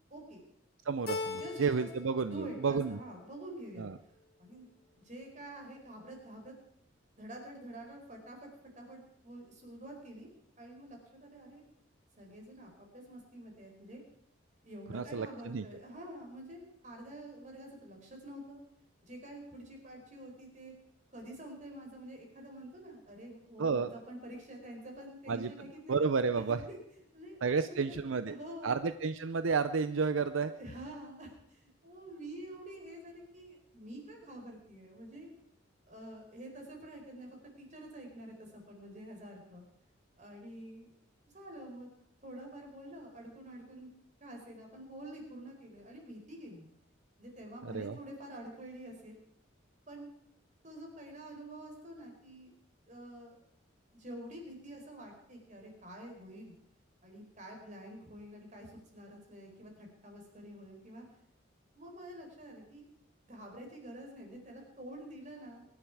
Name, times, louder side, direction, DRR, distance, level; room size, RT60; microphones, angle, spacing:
voice 1, 0.1-0.5 1.2-1.9 2.2-3.9 4.4-4.7 4.9-6.5 7.2-10.3 10.6-11.6 12.2-14.0 14.6-18.6 19.0-20.7 21.1-26.0 26.3-28.8 30.5-35.3 35.9-39.6 40.2-40.9 41.3-41.9 42.2-43.9 44.2-46.7 47.2-49.2 49.9-50.1 50.6-52.5 52.9-53.4 53.9-56.6 57.0-61.0 61.7-62.9 63.2-65.6, right 1 dB, 35° right, 1 dB, 4.5 m, -48 dB
voice 2, 0.9-3.0 3.8-3.9 14.9-15.6 23.6-23.9 25.3-25.5 25.9-26.6 27.4-28.3 28.6-30.5 47.6-48.0, right 5 dB, 80° right, 12 dB, 0.6 m, -31 dB
Keyboard (musical), 1.1-2.2 2.5-3.2, left 3 dB, 50° left, 2.1 m, -40 dB
23.5 x 11.0 x 4.8 m, 0.73 s
head